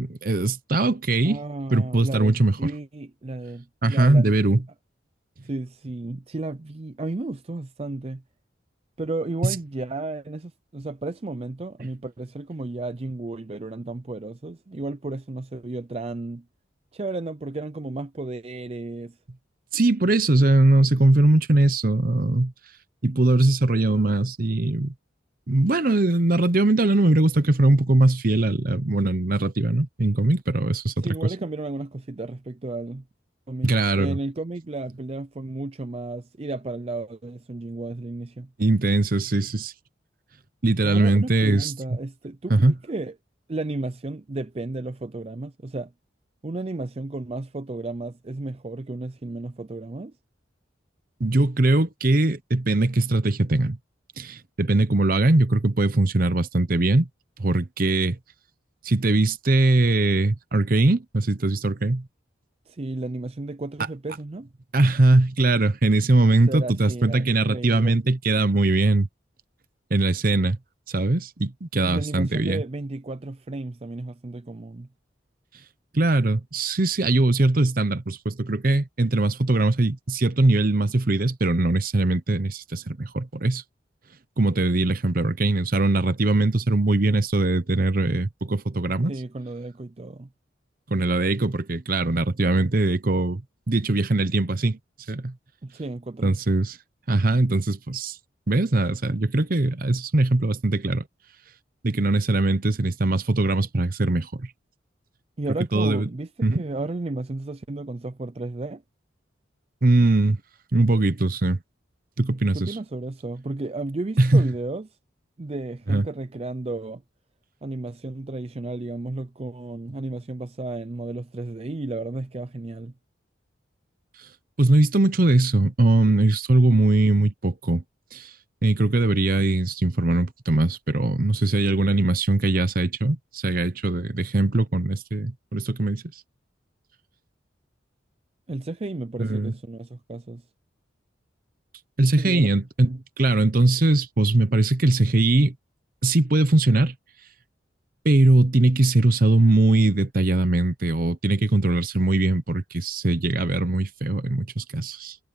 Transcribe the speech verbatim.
Está ok, pero Ah, pudo la estar de mucho mejor. Glee, la de, la de Ajá, la... de Beru. Sí, sí, sí la vi. A mí me gustó bastante. Pero Es- igual ya en esos, o sea, para ese momento, a mi parecer, como ya Jinwoo y Beru eran tan poderosos, igual por eso no se vio tan chévere, ¿no? Porque eran como más poderes. sí, por eso, o sea, no se confió mucho en eso. uh, y pudo haberse desarrollado más. Y bueno, eh, narrativamente hablando, me hubiera gustado que fuera un poco más fiel a la, bueno, narrativa, ¿no? En cómic, pero eso es Sí, otra igual le cosa. cambiaron algunas cositas respecto al cómic. En Claro, el cómic la pelea fue mucho más ida para el lado de Sun Jinwoo desde el inicio. intenso, sí, sí, sí. Ahora, una Literalmente es. pregunta, este, ¿tú Ajá. crees que la animación depende de los fotogramas? O sea, ¿una animación con más fotogramas es mejor que una sin menos fotogramas? Yo creo que depende qué estrategia tengan. Depende cómo lo hagan. Yo creo que puede funcionar bastante bien. Porque si te viste Arcane, no sé si te has visto Arcane. Sí, la animación de cuatro F P S, ¿no? Ajá, claro. En ese Esa momento era tú te das así, cuenta era que increíble. narrativamente queda muy bien en la escena, ¿sabes? Y queda Y la bastante animación de bien. veinticuatro frames también es bastante común. Claro, sí, sí, hay un cierto estándar, por supuesto. Creo que entre más fotogramas hay cierto nivel más de fluidez, pero no necesariamente necesita ser mejor por eso. Como te di el ejemplo de Arcane, usaron narrativamente, usaron muy bien esto de tener eh, pocos fotogramas Sí, con lo de eco y todo. con el de Echo, porque claro, narrativamente Echo, de hecho, viaja en el tiempo así. O sea, Sí, en cuatro. entonces, ajá, entonces, pues, ¿ves? Ah, o sea, yo creo que eso es un ejemplo bastante claro de que no necesariamente se necesitan más fotogramas para ser mejor. Y Creo que ahora todo debe. con, ¿viste Uh -huh. que ahora la animación se está haciendo con software tres D? mm, un poquito, sí. ¿Tú qué ¿Qué opinas de eso? opinas sobre eso? Porque ah, yo he visto videos de Ajá. gente recreando animación tradicional, digámoslo, con animación basada en modelos tres D y la verdad es que va genial. Pues no he visto mucho de eso. Um, he visto algo muy, muy poco. Eh, creo que debería este, informar un poquito más, pero no sé si hay alguna animación que ya se ha hecho, se haya hecho de, de ejemplo con este, con esto que me dices. El C G I me parece que Eh, es uno de esos casos. el Igual, C G I, en- en- claro, entonces, pues me parece que el C G I sí puede funcionar, pero tiene que ser usado muy detalladamente o tiene que controlarse muy bien porque se llega a ver muy feo en muchos casos.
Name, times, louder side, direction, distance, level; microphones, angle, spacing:
voice 1, 0.0-1.4 1.7-2.6 3.8-4.6 9.4-9.6 19.7-22.5 23.0-24.9 25.5-31.3 33.6-34.2 38.6-39.7 40.6-42.0 42.5-42.7 51.2-53.8 54.2-57.1 57.4-58.2 58.8-62.0 64.7-69.1 69.9-70.6 70.9-72.6 75.9-83.6 84.4-89.1 90.9-93.4 93.7-94.8 95.1-95.3 96.2-96.8 97.1-98.2 98.5-101.0 101.8-104.5 105.7-106.1 106.4-106.6 109.8-110.4 110.7-111.6 112.2-112.8 114.2-114.5 115.9-116.0 124.6-127.8 128.1-128.3 128.6-136.0 139.2-139.5 142.0-145.5 146.0-146.9 148.0-155.2, right 2 dB, 50° right, 0.9 m, -21 dB
voice 2, 1.2-4.3 5.4-8.2 9.0-16.4 16.9-19.2 31.0-33.0 33.5-38.5 40.8-43.1 43.5-45.9 46.4-50.1 62.7-64.5 66.5-68.0 71.8-74.9 89.1-90.3 95.6-96.4 105.4-108.8 112.5-114.9 115.4-117.0 117.6-122.9 138.5-140.4 142.0-142.5, right 2 dB, 30° right, 0.5 m, -33 dB
head